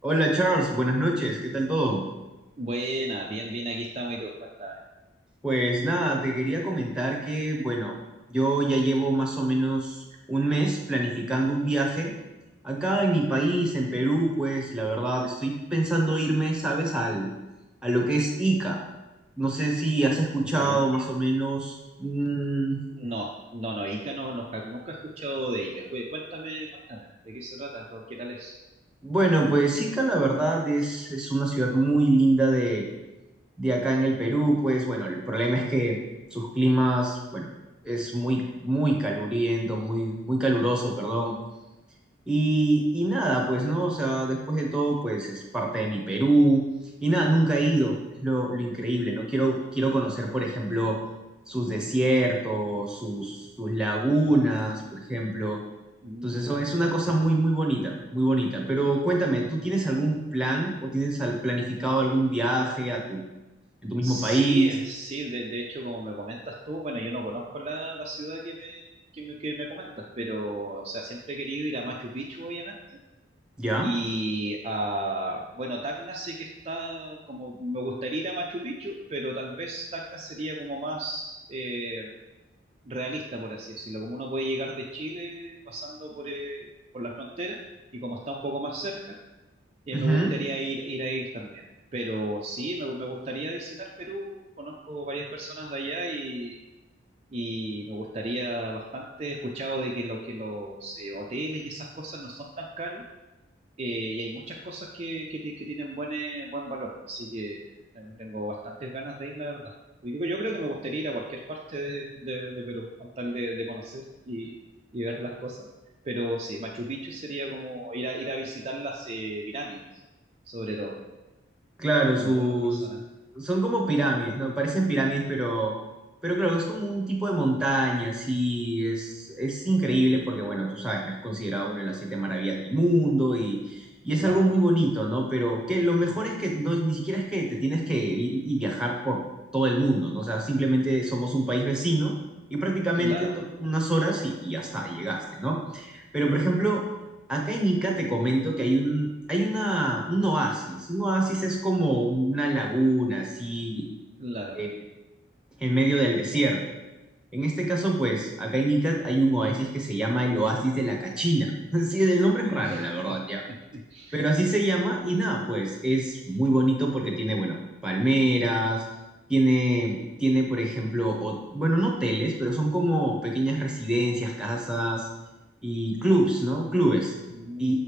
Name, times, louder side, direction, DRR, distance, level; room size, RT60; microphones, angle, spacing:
voice 1, 0.0-2.0 5.4-7.9 8.3-12.1 12.6-17.3 17.8-18.8 19.4-22.8 29.0-32.8 33.6-36.0 36.3-37.5 37.8-41.3 42.3-46.6 47.0-48.0 48.2-51.0 51.5-55.6 56.2-63.2 63.8-64.7 73.6-73.9 89.9-90.3 121.8-122.9 123.3-125.7 126.2-139.2 139.5-142.1 142.5-146.8 147.3-153.8 154.6-154.7 155.6-156.6 157.3-163.4 164.1-168.8 169.3-175.1 175.6-177.1 177.6-177.7, right 1 dB, 5° right, -1 dB, 0.8 m, -25 dB
voice 2, 2.6-4.8 20.6-20.9 22.9-28.6 56.0-56.7 64.0-68.8 69.1-73.0 73.8-82.1 82.8-87.6 87.9-89.2 89.9-91.7 91.9-96.6 97.3-103.0 103.8-109.7 110.0-114.6 114.9-115.7 116.0-120.0 120.5-121.0 122.2-123.0 134.2-134.5 142.9-143.3 154.2-154.6 162.5-163.2 163.5-164.2 177.3-177.7, right 1 dB, 35° right, -1 dB, 0.4 m, -34 dB
6.4 x 3.2 x 4.9 m, 1.1 s
head